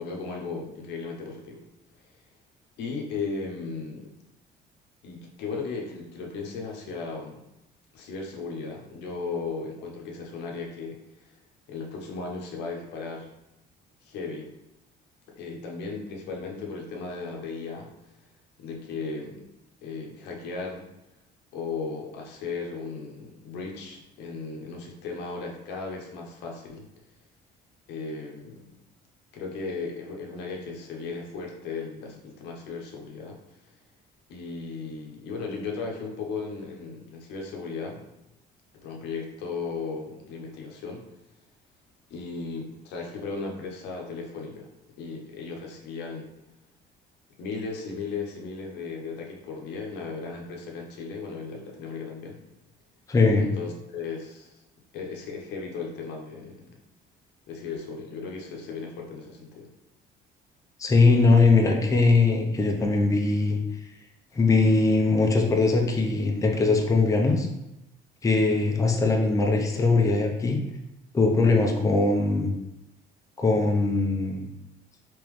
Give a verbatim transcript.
Lo veo como algo increíblemente positivo. Y, eh, y qué bueno que, que lo pienses hacia ciberseguridad. Yo encuentro que esa es un área que en los próximos años se va a disparar heavy. Eh, también principalmente por el tema de, de I A, de que eh, hackear o hacer un breach en, en un sistema ahora es cada vez más fácil. Eh, creo que es, es un área que se viene fuerte, el, el tema de ciberseguridad. Y, y bueno, yo, yo trabajé un poco en, en, en ciberseguridad por un proyecto de investigación y trabajé para una empresa telefónica y ellos recibían miles y miles y miles de, de ataques por día, una gran empresa acá en Chile, bueno, en Latinoamérica también. Sí. Entonces, es, es heavy todo el tema de, de ciberseguridad. Yo creo que se, se viene fuerte en ese sentido. Sí, no, y mira que, que yo también vi, vi muchas partes aquí de empresas colombianas que hasta la misma registraduría de aquí tuvo problemas con, con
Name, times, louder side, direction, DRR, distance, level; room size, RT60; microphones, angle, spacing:
voice 1, 0.0-1.6 2.0-2.1 2.8-4.1 5.0-7.4 7.9-11.3 11.7-13.3 14.0-14.5 15.3-17.9 18.6-19.4 19.8-20.9 21.5-26.9 27.9-28.7 29.3-33.6 34.3-38.1 38.7-41.0 42.1-44.7 45.0-46.3 47.4-52.4 53.4-54.6 54.9-56.8 57.5-59.7, left 4 dB, 85° left, 0 dB, 0.8 m, -36 dB
voice 2, 53.1-53.5 60.8-63.6 64.3-67.5 68.2-70.6 71.1-72.5 73.4-74.5, left 3 dB, 20° left, 2 dB, 0.5 m, -21 dB
3.5 x 3.0 x 3.1 m, 0.88 s
cardioid pair, 110°, 17 cm